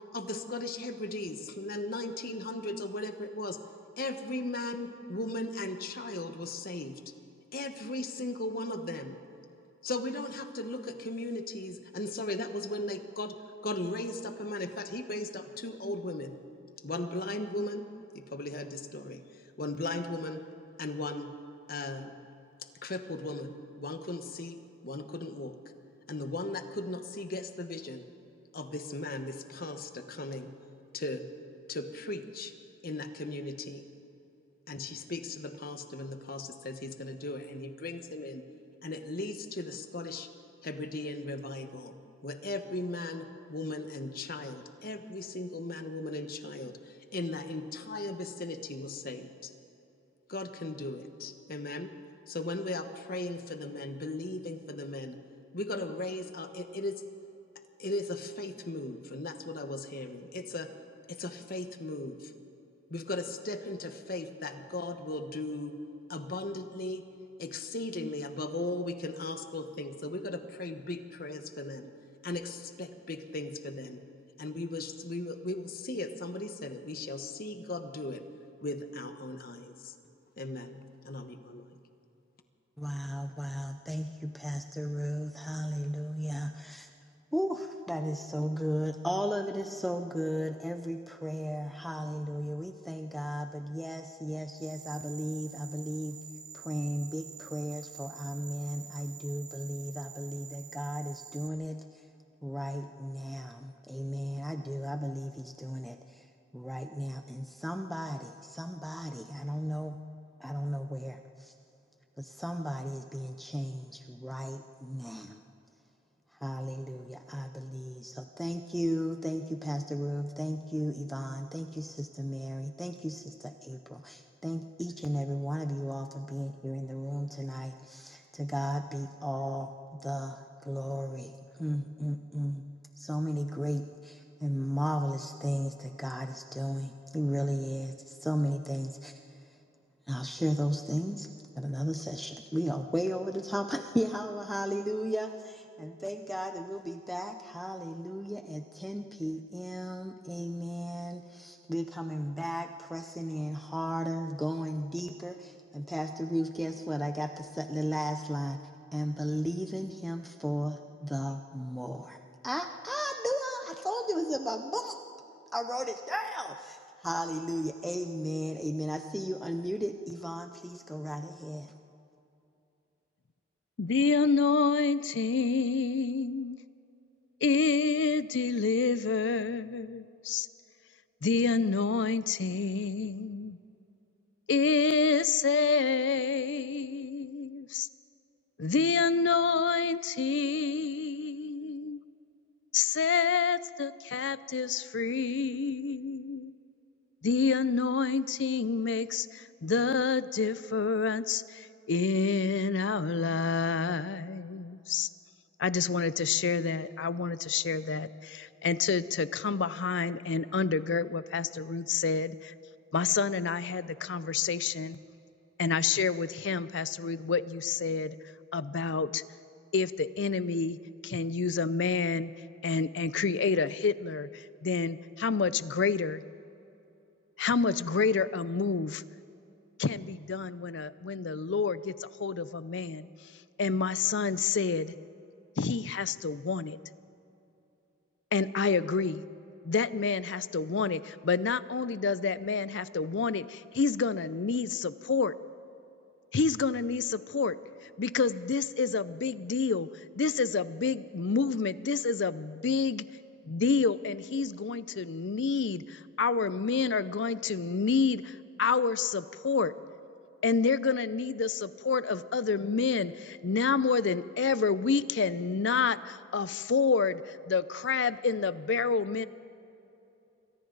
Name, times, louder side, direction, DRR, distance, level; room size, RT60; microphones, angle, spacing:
voice 1, 0.1-3.6 4.0-7.0 7.5-9.2 9.8-13.4 13.6-16.4 16.8-17.8 18.1-19.2 19.6-20.4 20.8-21.4 21.7-22.1 22.8-25.6 26.1-28.0 28.5-30.5 30.9-31.3 31.7-32.5 32.8-33.8 34.7-38.4 38.8-40.3 40.6-41.9 42.2-49.5 50.3-51.9 52.3-55.2 55.5-57.0 57.8-60.7 61.1-62.3 62.9-65.7 66.1-67.0 67.4-71.9 72.2-74.0 74.4-78.2 78.6-79.9 80.4-81.7, left 2 dB, 50° left, 7 dB, 1.2 m, -37 dB
voice 2, 82.8-86.9 87.3-96.2 96.5-101.8 102.4-106.2 106.5-110.0 110.4-111.5 112.2-115.4 116.4-129.7 130.0-131.3 131.6-132.6 133.0-139.2 140.1-141.3 141.6-158.6 158.9-165.0 165.5-171.7, equal, ahead, 4 dB, 0.6 m, -35 dB
sound 1, 94.6-101.5, right 8 dB, 55° right, 1.1 m, -47 dB
voice 3, 173.8-176.6 177.4-180.5 181.2-183.6 184.5-187.9 188.6-192.0 192.7-196.5 197.2-205.1 205.6-212.5 212.9-215.0 215.6-218.2 218.5-219.2 219.7-220.8 221.0-222.3 222.6-226.2 227.4-229.0 229.8-233.1 233.6-234.9 235.6-236.8 238.3-239.2 239.7-245.3 246.3-247.6 248.0-249.9 250.1-253.0 253.4-259.7 260.4-269.3, left 5 dB, 70° left, 16 dB, 0.5 m, -28 dB
27.5 x 24.0 x 4.0 m, 2.8 s
head